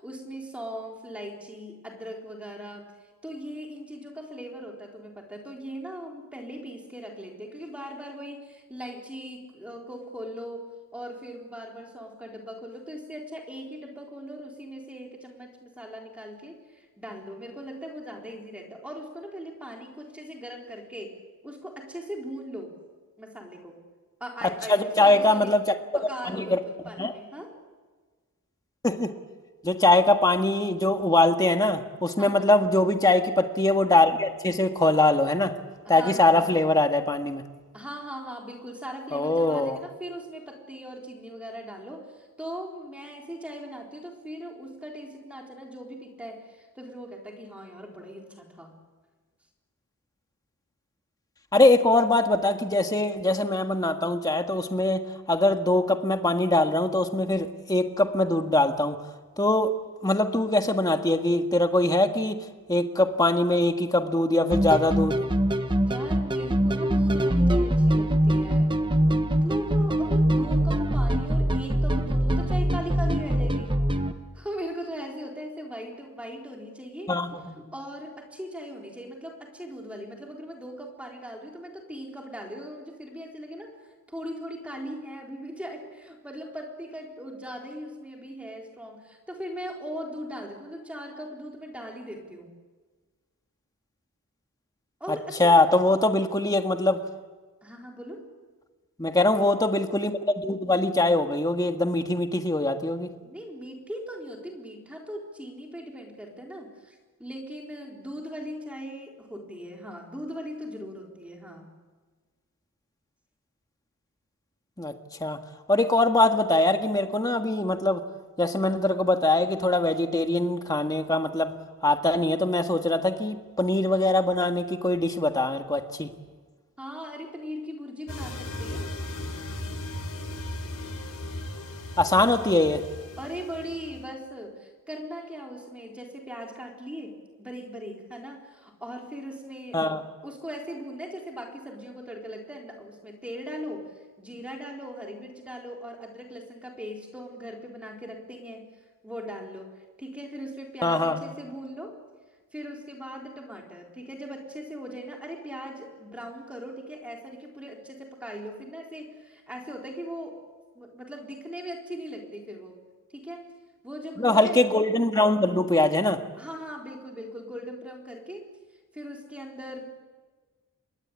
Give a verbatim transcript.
उसमें सौंफ, इलायची, अदरक वगैरह, तो ये इन चीज़ों का फ्लेवर होता है, तुम्हें पता है। तो ये ना हम पहले ही पीस के रख लेते हैं, क्योंकि बार बार वही इलायची अ, को खोलो और फिर बार बार सौंफ का डब्बा खोलो, तो इससे अच्छा एक ही डब्बा खोलो और उसी में से एक चम्मच मसाला निकाल के डाल दो। मेरे को लगता है वो ज़्यादा इजी रहता है। और उसको ना पहले पानी को अच्छे से गर्म करके उसको अच्छे से भून लो, मसाले को। अच्छा, जो चाय सॉरी का सॉरी मतलब, चाय का जब पका पानी लो गर्म करते पानी हैं, में, हाँ। जो चाय का पानी जो उबालते हैं ना, उसमें हाँ मतलब जो भी चाय की पत्ती है वो डाल के अच्छे से खौला लो, है ना, ताकि हाँ सारा फ्लेवर आ जाए पानी में। हाँ हाँ हाँ बिल्कुल, सारा फ्लेवर जब आ जाएगा ना, ओ, फिर उसमें पत्ती और चीनी वगैरह डालो। तो मैं ऐसे ही चाय बनाती हूँ, तो फिर उसका टेस्ट इतना अच्छा ना, जो भी पीता है तो फिर वो कहता है कि हाँ यार बड़ा ही अच्छा था। अरे एक और बात बता कि जैसे जैसे मैं बनाता हूँ चाय, तो उसमें अगर दो कप मैं पानी डाल रहा हूँ तो उसमें फिर एक कप मैं दूध डालता हूँ। तो मतलब तू कैसे बनाती है, कि तेरा कोई है कि एक कप पानी में एक ही कप दूध या फिर ज़्यादा दूध? यार मेरे को ना खुद नहीं चाय अच्छी लगती है। मतलब अगर दो कप पानी और एक कप दूध हो तो चाय काली काली रह जाएगी। मेरे को तो ऐसे होता है, ऐसे वाइट वाइट होनी चाहिए हाँ। और अच्छी चाय होनी चाहिए, मतलब अच्छे दूध वाली। मतलब अगर मैं दो कप पानी डाल रही हूँ तो मैं तो तीन कप डाल रही हूँ, मुझे फिर भी ऐसे लगे ना थोड़ी थोड़ी काली है अभी भी चाय, मतलब पत्ती का ज्यादा ही उसमें अभी है स्ट्रॉन्ग, तो फिर मैं और दूध डाल देती हूँ, मतलब चार कप दूध मैं डाल ही देती हूँ। और अच्छा, अच्छा तो वो तो बिल्कुल ही एक मतलब, हाँ हाँ बोलो। मैं कह रहा हूँ वो तो बिल्कुल ही मतलब दूध वाली चाय हो गई होगी, एकदम मीठी मीठी सी हो जाती होगी। नहीं मीठी तो नहीं होती, मीठा तो चीनी पे डिपेंड करता है ना, लेकिन दूध वाली चाय होती है, हाँ दूध वाली तो जरूर होती है, हाँ। अच्छा, और एक और बात बता यार, कि मेरे को ना अभी मतलब, जैसे मैंने तेरे को बताया कि थोड़ा वेजिटेरियन खाने का मतलब आता नहीं है, तो मैं सोच रहा था कि पनीर वगैरह बनाने की कोई डिश बता मेरे को अच्छी। हाँ अरे पनीर की भुर्जी बना सकते हैं। आसान होती है ये? अरे बड़ी, बस करना क्या उसमें, जैसे प्याज काट लिए बारीक बारीक, है ना, और फिर उसमें हाँ। उसको ऐसे भूनना है जैसे बाकी सब्जियों को तड़का लगता है ना, उसमें तेल डालो, जीरा डालो, हरी मिर्च डालो, और अदरक लहसुन का पेस्ट तो हम घर पे बना के रखते ही हैं, वो डाल लो। ठीक है, फिर उसमें हाँ प्याज अच्छे से हाँ। भून लो। फिर उसके बाद टमाटर, ठीक है, जब अच्छे से हो जाए ना, अरे प्याज ब्राउन करो, ठीक है, ऐसा नहीं कि पूरे अच्छे से पकाई लो, फिर ना ऐसे ऐसे होता है कि वो म- मतलब दिखने में अच्छी नहीं लगती फिर वो। ठीक है, वो जब मतलब हल्के अच्छे, गोल्डन ब्राउन कर लूँ प्याज, है ना? हाँ हाँ बिल्कुल बिल्कुल गोल्डन ब्राउन करके, फिर उसके अंदर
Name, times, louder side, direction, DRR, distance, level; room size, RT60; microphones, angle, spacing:
voice 1, 0.0-2.9 3.2-10.7 10.9-21.2 21.4-22.7 23.2-23.8 24.2-25.6 25.9-27.5 32.2-32.5 35.8-36.7 37.7-48.8 65.8-68.7 69.1-73.8 74.3-77.1 77.6-83.8 84.1-92.5 95.0-95.6 97.6-98.2 103.2-111.7 126.8-129.0 133.2-148.7 149.0-149.7 150.0-152.0 152.5-160.4 160.7-162.8 163.1-163.5 163.8-164.7 166.4-168.5 168.9-169.8, equal, 5° right, 0 dB, 3.9 m, -39 dB
voice 2, 24.7-25.6 25.9-26.6 27.0-27.1 28.8-29.1 29.6-35.5 35.9-37.4 39.1-39.8 51.5-59.0 59.4-59.7 60.0-62.4 62.7-65.2 77.1-77.6 95.4-97.0 99.0-103.1 114.8-114.9 115.2-115.4 115.7-118.0 118.4-121.5 121.8-126.1 132.0-132.8 139.7-140.0 150.8-151.2 164.2-166.2, left 2 dB, 15° left, 5 dB, 1.7 m, -22 dB
sound 1, 64.5-74.1, right 1 dB, 20° right, 1.2 m, -23 dB
sound 2, 128.1-134.0, left 1 dB, 85° left, 5.5 m, -36 dB
27.5 x 22.5 x 8.5 m, 1.4 s
head